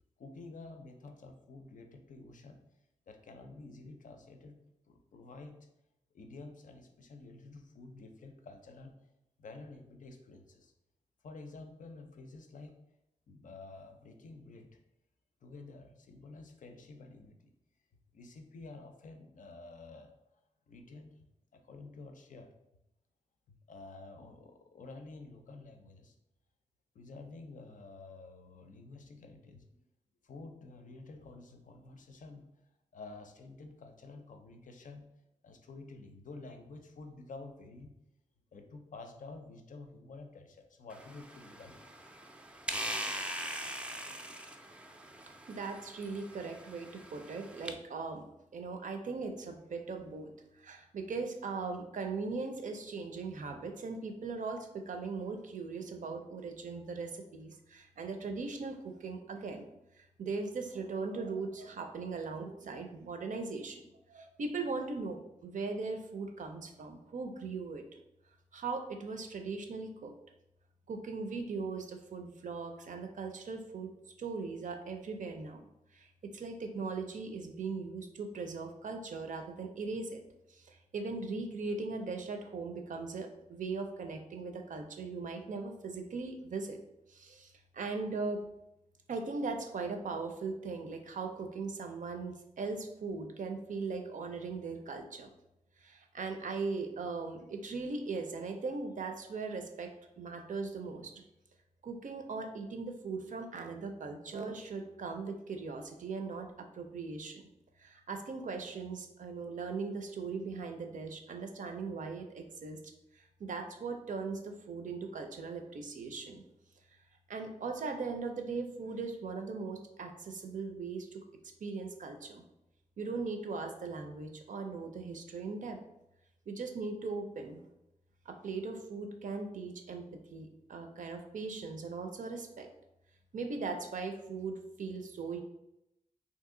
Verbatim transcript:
Cooking a methods or food related to emotion that cannot be easily translated pro- provide idioms and especially related to food reflect cultural value and everyday experiences. For example, phrases like uh, breaking bread together symbolize friendship and unity. Recipes are often uh, written according to or shared uh, orally in local languages, preserving uh, linguistic heritage. Food uh, related cons- conversation uh, strengthen cultural communication and storytelling. Though language, food become a very uh, to pass down wisdom, humor, and tradition. So, what do you think regarding it? That's really correct way to put it. Like, um, you know, I think it's a bit of both because um, convenience is changing habits, and people are also becoming more curious about origin, the recipes, and the traditional cooking again. There's this return to roots happening alongside modernization. People want to know where their food comes from, who grew it, how it was traditionally cooked. Cooking videos, the food vlogs, and the cultural food stories are everywhere now. It's like technology is being used to preserve culture rather than erase it. Even recreating a dish at home becomes a way of connecting with a culture you might never physically visit. And uh, I think that's quite a powerful thing, like how cooking someone else's food can feel like honoring their culture. And I um, it really is, and I think that's where respect matters the most. Cooking or eating the food from another culture should come with curiosity and not appropriation. Asking questions, you know, learning the story behind the dish, understanding why it exists, that's what turns the food into cultural appreciation. And also, at the end of the day, food is one of the most accessible ways to experience culture. You don't need to ask the language or know the history in depth. You just need to open. A plate of food can teach empathy, a kind of patience, and also respect. Maybe that's why food feels so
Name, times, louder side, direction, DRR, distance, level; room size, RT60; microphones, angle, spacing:
voice 1, 0.2-2.6 3.1-4.6 4.9-5.7 6.1-9.0 9.4-10.7 11.2-12.8 13.3-14.7 15.4-17.6 18.1-20.1 20.7-21.3 21.5-22.6 23.5-26.2 26.9-29.9 30.2-32.5 32.9-35.1 35.4-37.9 38.5-42.1 42.7-42.8, left 3 dB, 80° left, 5 dB, 0.5 m, -50 dB
running down, 40.9-47.7, right 1 dB, 10° right, 0.3 m, -42 dB
voice 2, 45.5-48.2 48.5-59.6 59.9-67.8 68.5-70.1 70.9-73.9 74.2-75.6 75.9-80.2 80.5-86.8 87.1-88.4 89.1-95.3 95.8-101.2 101.8-107.5 107.8-112.8 113.1-116.4 117.3-121.3 121.6-122.4 123.0-125.8 126.5-127.6 128.3-132.7 133.3-135.4, right 4 dB, 75° right, 5 dB, 0.5 m, -39 dB
2.8 x 2.6 x 3.7 m, 0.85 s
wide cardioid pair, 90°, 13 cm